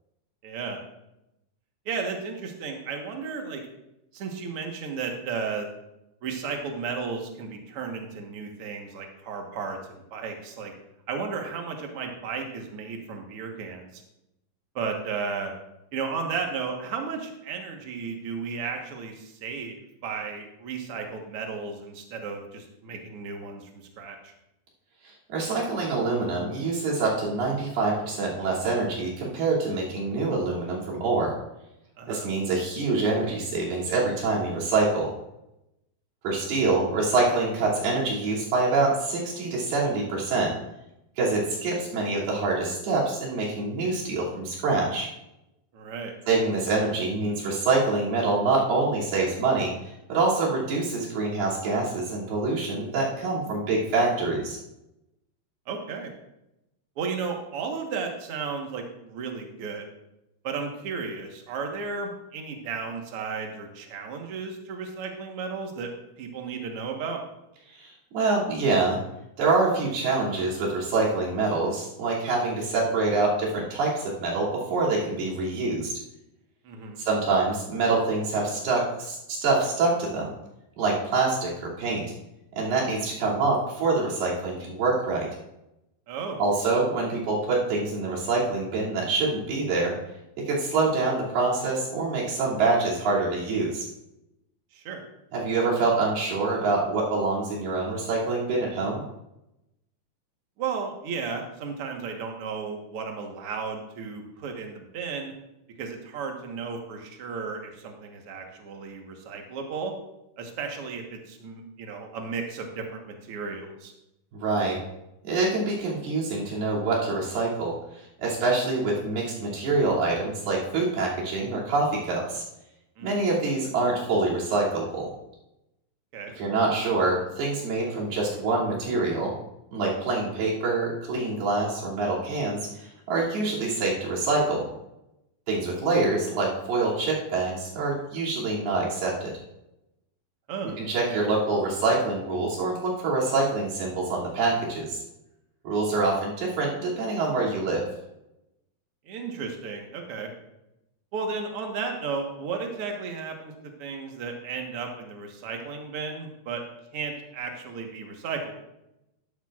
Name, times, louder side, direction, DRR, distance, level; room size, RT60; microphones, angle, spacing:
voice 1, 0.4-0.8 1.8-3.6 4.1-5.7 6.2-10.7 11.1-14.0 14.7-15.5 15.9-24.3 32.0-32.3 45.7-46.1 55.7-56.1 57.0-59.9 60.4-65.9 66.2-67.2 76.6-77.0 86.1-86.4 94.7-95.0 100.6-105.3 105.8-109.9 110.4-113.9 123.0-123.3 126.1-126.3 140.5-140.8 141.1-141.3 149.0-150.3 151.1-156.6 156.9-158.5, right 5 dB, 60° right, 2 dB, 1.6 m, -34 dB
voice 2, 25.3-31.3 32.1-35.1 36.2-40.5 41.2-45.1 46.3-54.6 67.7-69.0 69.4-75.9 77.0-80.3 80.8-82.0 82.6-85.3 86.4-89.9 90.5-93.9 95.3-99.0 114.3-114.8 115.2-117.7 118.2-122.4 123.0-125.1 126.4-129.3 129.7-134.6 135.5-139.3 140.8-145.0 145.6-147.9, right 3 dB, 85° right, -5 dB, 4.7 m, -25 dB
12.0 x 11.5 x 2.5 m, 0.88 s
omnidirectional pair, 4.4 m